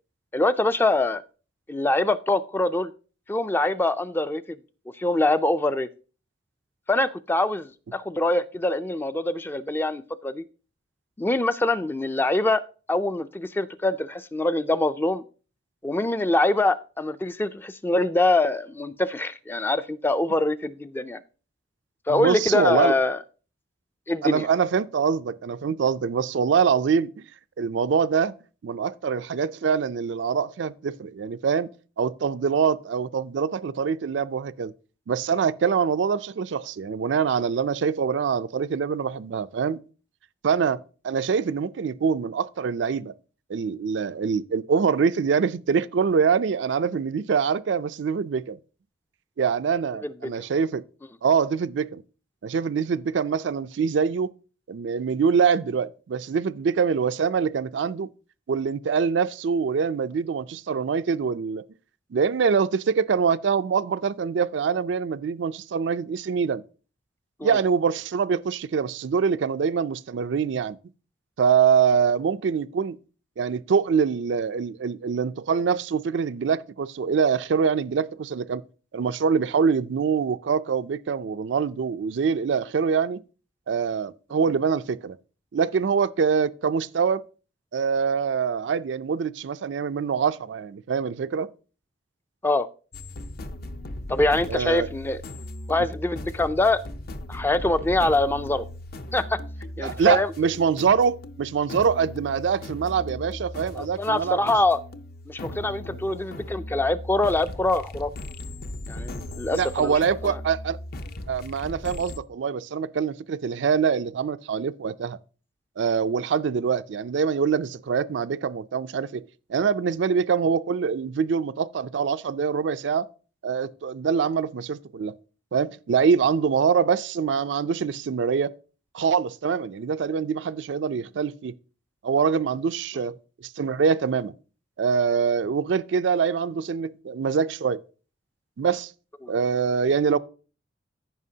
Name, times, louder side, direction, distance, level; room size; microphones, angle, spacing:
voice 1, 0.3-1.2 1.7-2.9 3.3-4.6 5.0-5.9 6.9-10.4 11.2-12.6 12.9-15.2 15.8-21.2 22.1-23.2 24.1-24.5 50.0-50.3 67.4-67.6 92.4-92.7 94.1-95.2 95.7-96.8 97.3-98.6 99.1-99.4 99.8-100.3 103.8-104.8 105.3-108.1 108.9-109.9 110.2-110.4 139.2-139.3, left 2 dB, 10° left, 0.3 m, -24 dB
voice 2, 22.1-23.0 24.2-27.2 27.6-28.3 28.6-31.7 32.0-34.7 35.1-39.8 40.4-40.8 41.0-43.1 43.5-48.6 49.4-50.8 51.2-52.0 52.4-54.3 54.7-58.1 58.5-61.6 62.1-66.6 67.4-70.8 71.4-73.0 73.4-78.6 78.9-83.2 83.7-85.2 85.5-87.2 87.7-91.5 94.5-94.9 99.8-104.4 105.9-106.0 109.5-110.8 111.3-115.2 115.8-123.1 123.4-125.1 125.5-128.5 128.9-131.5 132.0-133.2 133.4-134.3 134.8-137.8 138.6-138.9 139.3-140.2, right 6 dB, 70° right, 0.4 m, -24 dB
sound 1, 92.9-112.2, left 1 dB, 55° left, 0.7 m, -38 dB
14.5 x 5.6 x 2.8 m
head